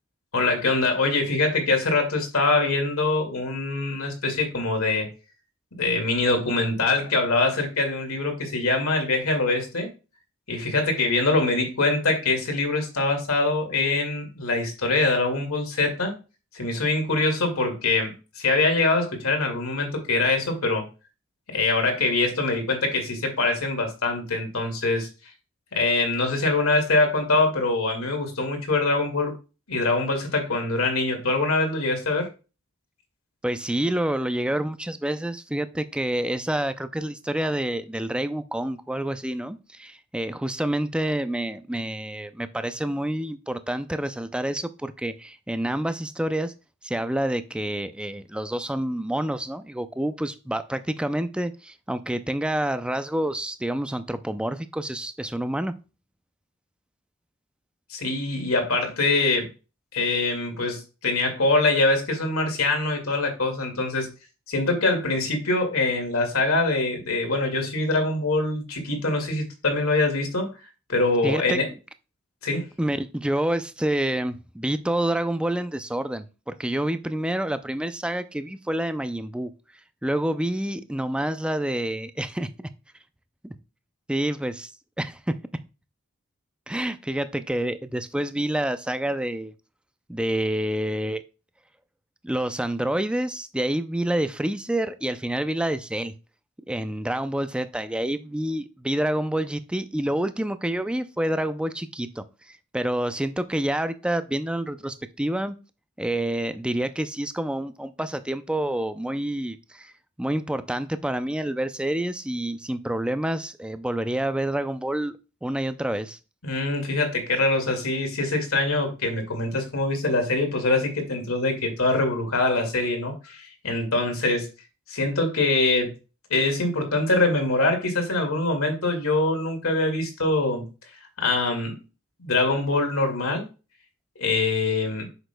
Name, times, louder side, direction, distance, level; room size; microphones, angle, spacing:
voice 1, 0.3-5.1 5.8-9.9 10.5-16.2 16.5-20.8 21.5-25.1 25.7-29.4 29.7-32.3 57.9-59.5 59.9-64.1 64.5-70.5 70.9-71.7 72.4-72.7 116.4-124.5 124.9-125.9 126.3-130.7 131.2-131.7 132.2-133.4 134.2-135.1, left 2 dB, 85° left, 2.1 m, -24 dB
voice 2, 33.4-46.5 46.8-55.7 71.2-71.6 72.8-79.5 80.0-82.5 83.4-83.5 84.1-84.7 85.0-85.4 86.7-89.5 90.1-91.2 92.2-96.1 96.7-105.5 106.0-109.9 110.2-116.2, right 1 dB, 5° right, 0.4 m, -28 dB
7.9 x 6.2 x 2.2 m
head